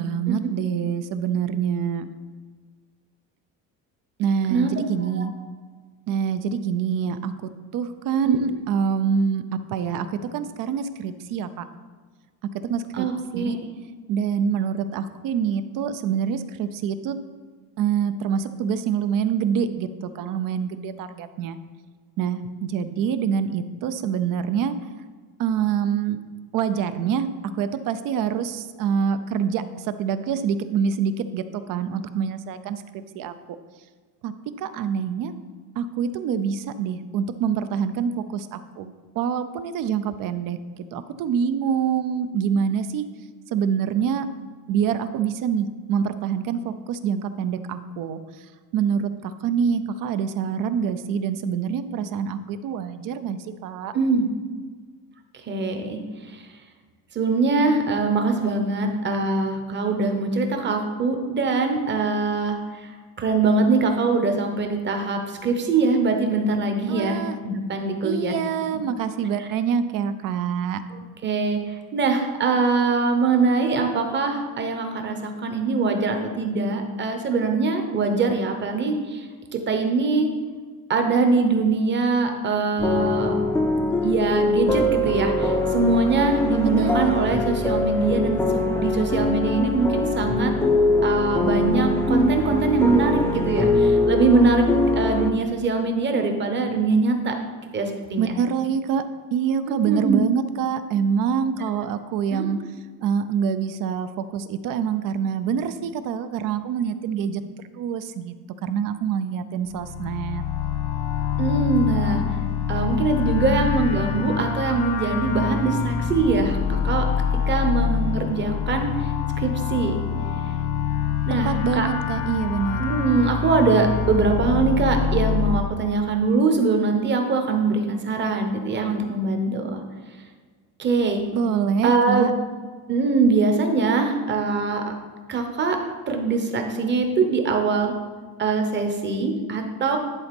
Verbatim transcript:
banget Mhm. deh sebenarnya. Nah, jadi Kenapa, gini Kak? nah, jadi gini, aku tuh kan, Mhm. mmm, apa ya, aku itu kan sekarang ngeskripsi ya, Kak. Aku tuh Oke. ngeskripsi dan menurut aku ini tuh sebenarnya skripsi itu, eee, termasuk tugas yang lumayan gede gitu kan, lumayan gede targetnya. Nah, jadi dengan itu sebenarnya, mmm, wajarnya aku itu pasti harus, eee, kerja setidaknya sedikit demi sedikit gitu kan untuk menyelesaikan skripsi aku. Tapi Kak, anehnya aku itu nggak bisa deh untuk mempertahankan fokus aku, walaupun itu jangka pendek gitu. Aku tuh bingung gimana sih sebenarnya biar aku bisa nih mempertahankan fokus jangka pendek aku. Menurut Kakak nih, Kakak ada saran nggak sih? Dan sebenarnya perasaan aku itu wajar nggak sih, Kak? Mmm, oke. Sebelumnya, eee, makasih banget, eee, Kakak udah mau cerita ke aku dan, eee, keren banget nih Kakak udah sampai di tahap skripsi ya, berarti bentar lagi ya, Wah, depan di kuliah. iya, makasih banyak ya, Kak. Oke. Nah, eee, mengenai apakah yang Kakak rasakan ini wajar atau tidak, eee, sebenarnya wajar ya, apalagi kita ini ada di dunia, eee, ya gadget gitu ya, semuanya Iya digunakan bener. oleh sosial media dan so di sosial media ini mungkin sangat, eee, banyak konten-konten yang menarik gitu ya, lebih menarik, eee, dunia sosial media daripada dunia nyata gitu ya sepertinya. Bener lagi, Kak. Iya, Kak, bener Mhm. banget, Kak. Emang kalau aku yang, Mhm. eee, nggak bisa fokus itu emang karena bener sih kata Kakak, karena aku ngeliatin gadget terus gitu, karena aku ngeliatin sosmed. Mmm, nah, eee, mungkin itu juga yang mengganggu atau yang menjadi bahan distraksi ya Kakak ketika mengerjakan skripsi. Nah, Tepat Kak, banget, Kak. Iya bener. mhm, aku ada beberapa hal nih Kak yang mau aku tanyakan dulu sebelum nanti aku akan memberikan saran gitu ya untuk membantu. Oke, Boleh, eee, Kak. mhm, biasanya, eee, Kakak terdistraksinya itu di awal, eee, sesi atau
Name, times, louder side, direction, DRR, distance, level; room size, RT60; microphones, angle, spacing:
voice 1, 0.0-2.1 4.2-5.3 6.1-11.6 12.4-13.1 13.3-13.6 14.1-17.2 17.8-21.6 22.2-24.8 25.4-26.2 26.5-33.3 34.2-35.3 35.8-40.6 40.9-43.1 43.5-44.3 44.7-48.4 48.7-53.9 66.9-67.4 68.0-70.8 86.6-87.2 98.2-99.0 99.3-102.6 103.0-108.3 108.6-110.4 121.4-122.9 131.3-132.3, right 7 dB, 60° right, 11 dB, 0.6 m, -26 dB
voice 2, 13.0-13.5 53.9-54.2 55.5-56.0 57.1-62.6 63.2-68.3 68.7-68.8 71.2-79.2 79.5-80.3 80.9-83.4 84.0-88.4 88.8-90.5 91.0-94.6 94.9-97.3 97.7-98.3 99.8-100.2 102.3-102.5 111.4-112.2 112.7-117.1 117.5-118.9 119.4-120.0 121.3-121.9 122.8-129.8 130.8-131.2 131.8-132.3 132.9-134.8 135.3-135.8 136.1-137.9 138.4-140.0, right 4 dB, 30° right, 4 dB, 1.0 m, -22 dB
sound 1, 82.8-95.3, left 2 dB, 5° left, 0.5 m, -22 dB
sound 2, 109.7-125.6, left 7 dB, 75° left, 1.1 m, -25 dB
11.0 x 4.0 x 5.3 m, 1.5 s
cardioid pair, 160°, 37 cm